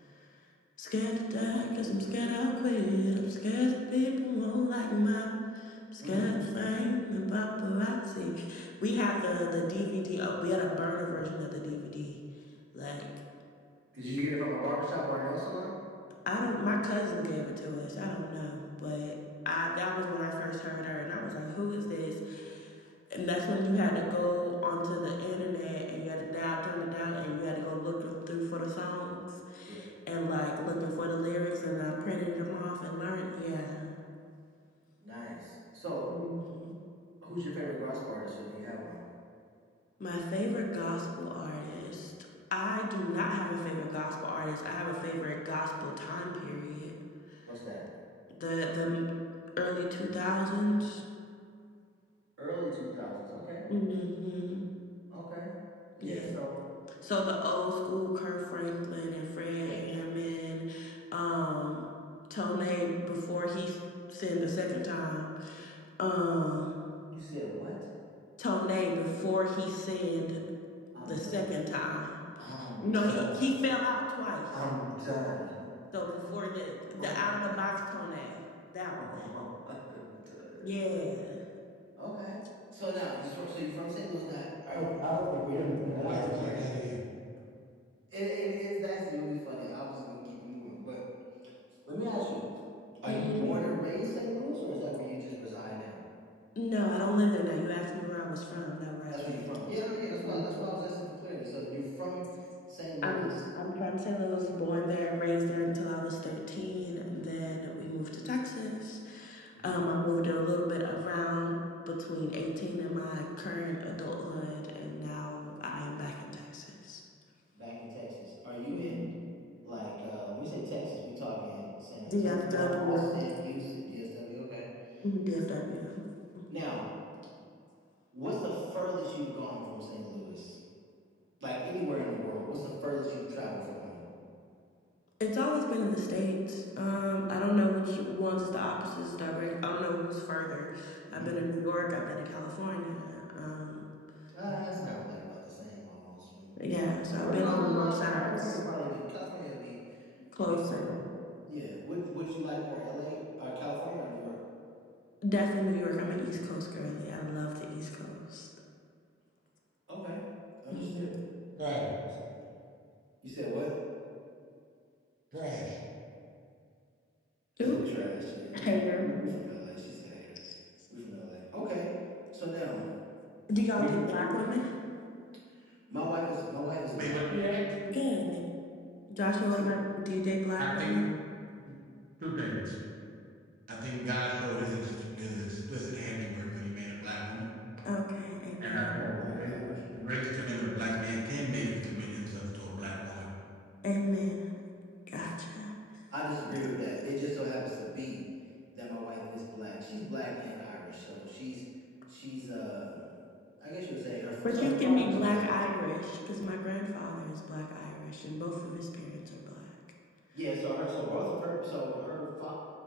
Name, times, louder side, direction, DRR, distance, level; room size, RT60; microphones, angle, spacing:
voice 1, 0.8-12.2 12.7-13.1 16.3-19.2 19.5-22.7 23.1-34.0 36.1-36.8 40.0-42.1 42.5-46.9 47.3-47.4 48.3-49.0 49.6-51.0 53.7-54.7 56.0-56.3 57.0-61.9 62.3-63.8 64.1-66.8 68.4-70.4 71.0-74.5 75.9-78.4 78.7-79.1 80.6-81.4 93.1-93.5 96.6-99.4 100.2-100.6 103.0-111.6 111.9-117.0 118.7-119.2 122.1-123.2 125.0-126.0 126.3-126.4 135.2-143.9 144.5-144.6 146.6-148.5 150.4-151.0 155.2-158.5 160.7-161.1 167.6-167.8 168.6-169.2 170.4-170.6 173.5-174.8 177.9-178.5 179.1-179.8 180.1-181.1 187.9-189.0 193.8-194.5 195.1-195.7 204.4-209.7, left 1 dB, 45° left, 1 dB, 0.3 m, -33 dB
voice 2, 6.0-6.4 13.9-15.7 29.7-29.8 35.0-36.1 37.2-39.0 47.5-47.8 52.4-53.7 55.1-55.5 55.9-56.6 59.6-59.8 67.1-67.8 70.9-71.4 72.4-73.5 74.5-75.7 76.2-76.3 77.0-77.1 79.1-80.7 82.0-82.4 82.7-84.9 85.3-86.6 88.1-91.0 91.8-92.4 93.0-96.0 99.1-102.4 102.7-103.4 109.6-109.8 117.5-119.1 119.6-125.0 126.5-126.9 128.1-130.6 131.4-134.1 141.1-141.3 144.3-146.5 147.2-150.0 150.5-150.9 151.5-154.3 159.9-160.2 160.6-161.2 162.2-162.3 163.2-163.8 167.6-170.4 170.9-171.9 172.3-172.9 173.8-174.0 175.9-177.2 179.6-179.7 189.0-189.8 196.1-198.2 198.7-201.6 202.1-203.1 203.6-205.5 210.3-212.5, equal, 85° right, -7 dB, 0.9 m, -37 dB
voice 3, 84.7-86.9 161.6-161.9 165.3-165.8 176.9-177.6 180.6-180.9 181.7-181.8 182.2-182.8 183.7-187.5 188.6-189.6 189.9-193.3, equal, 45° right, -5 dB, 0.6 m, -35 dB
4.0 x 2.3 x 2.5 m, 2.3 s
head